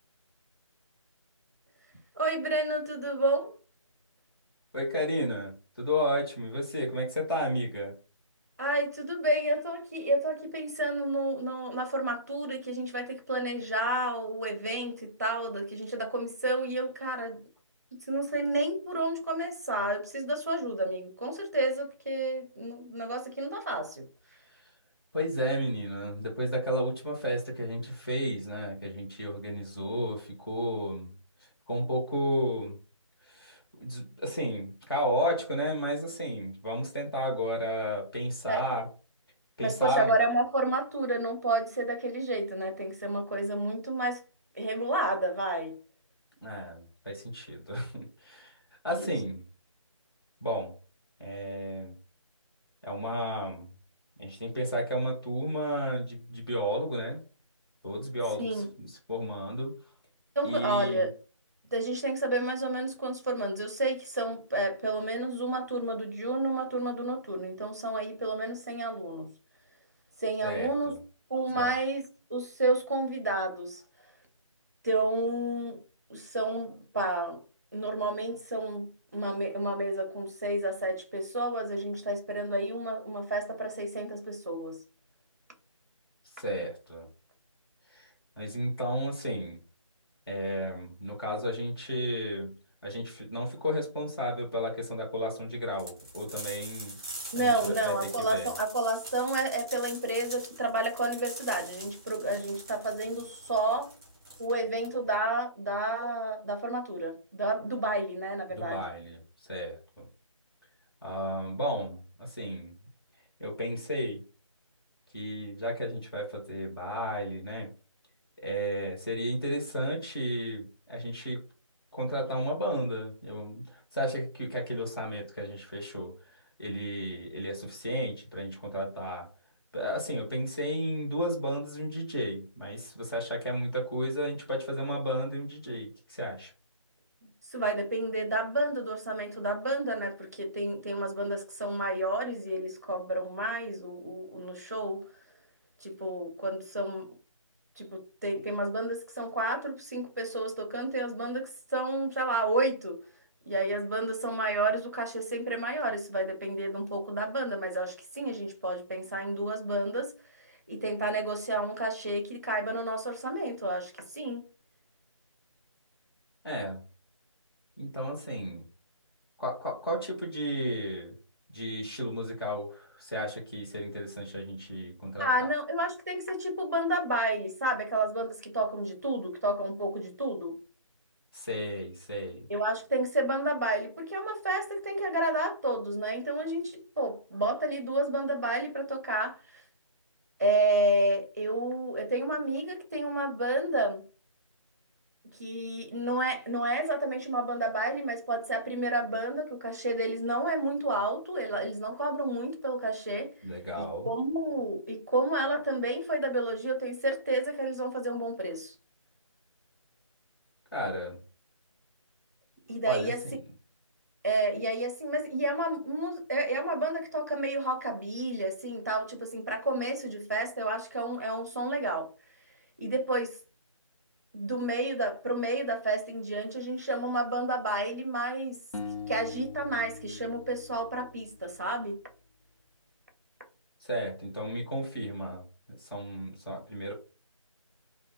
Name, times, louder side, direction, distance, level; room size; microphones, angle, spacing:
voice 1, 2.2-3.5 8.6-17.4 17.9-24.1 38.5-38.6 39.6-44.2 44.5-45.8 49.0-49.1 58.4-58.7 60.4-61.1 61.7-69.3 70.2-71.0 71.3-73.8 74.8-75.8 76.1-77.4 77.7-84.8 97.3-103.9 104.4-108.9 137.2-145.1 145.8-147.1 147.8-153.0 153.5-160.1 160.7-164.4 175.2-180.6 182.5-189.4 190.4-194.0 195.4-203.3 203.7-208.7 212.7-213.2 214.2-222.1 222.8-223.4 224.3-228.6 229.1-232.0, right 1 dB, 30° right, 0.6 m, -30 dB
voice 2, 4.7-8.0 25.1-31.1 31.7-32.8 33.2-38.9 39.6-40.1 46.4-48.6 48.8-49.4 50.4-50.7 51.2-51.9 52.8-53.7 54.2-57.2 57.8-59.8 60.4-61.1 70.4-71.0 71.6-71.7 86.4-87.1 87.9-88.1 88.4-89.6 90.3-92.6 92.8-97.0 97.4-98.5 108.6-109.2 109.5-110.0 111.0-112.7 113.4-114.2 115.1-117.7 118.4-121.4 121.9-126.1 126.6-129.3 129.7-136.5 166.4-166.8 167.8-168.6 169.4-171.2 171.5-175.5 181.3-182.5 203.4-204.1 210.7-211.2 212.9-213.4 233.9-236.9, equal, 45° left, 1.4 m, -33 dB
sound 1, 95.8-105.2, right 1 dB, 10° right, 1.0 m, -44 dB
sound 2, 228.7-232.0, left 5 dB, 70° left, 0.7 m, -42 dB
3.6 x 2.5 x 2.4 m
figure-of-eight pair, 165°, 17 cm